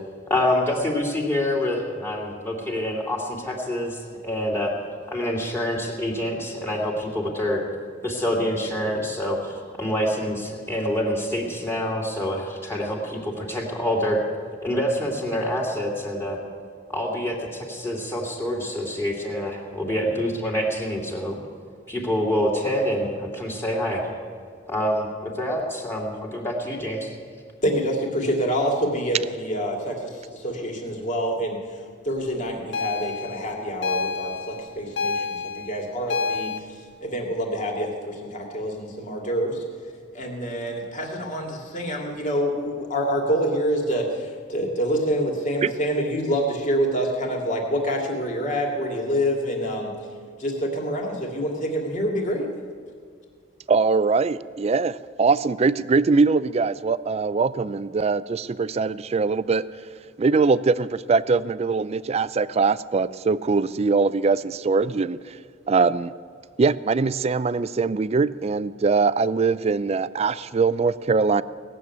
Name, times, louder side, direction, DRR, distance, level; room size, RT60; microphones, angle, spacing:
voice 1, 0.3-4.7 5.1-7.6 8.0-14.2 14.6-16.4 16.9-21.4 21.9-24.1 24.7-27.1, equal, 15° left, -1 dB, 2.4 m, -26 dB
voice 2, 27.6-31.6 32.0-36.5 37.0-39.6 40.1-49.9 50.4-52.5, equal, 45° left, 1 dB, 2.5 m, -26 dB
sound 1, 32.7-36.6, left 4 dB, 70° left, 1.3 m, -29 dB
voice 3, 53.7-59.7 60.2-65.4 65.7-66.1 66.6-71.4, right 4 dB, 35° right, 17 dB, 0.4 m, -22 dB
18.0 x 7.6 x 9.5 m, 2.1 s
head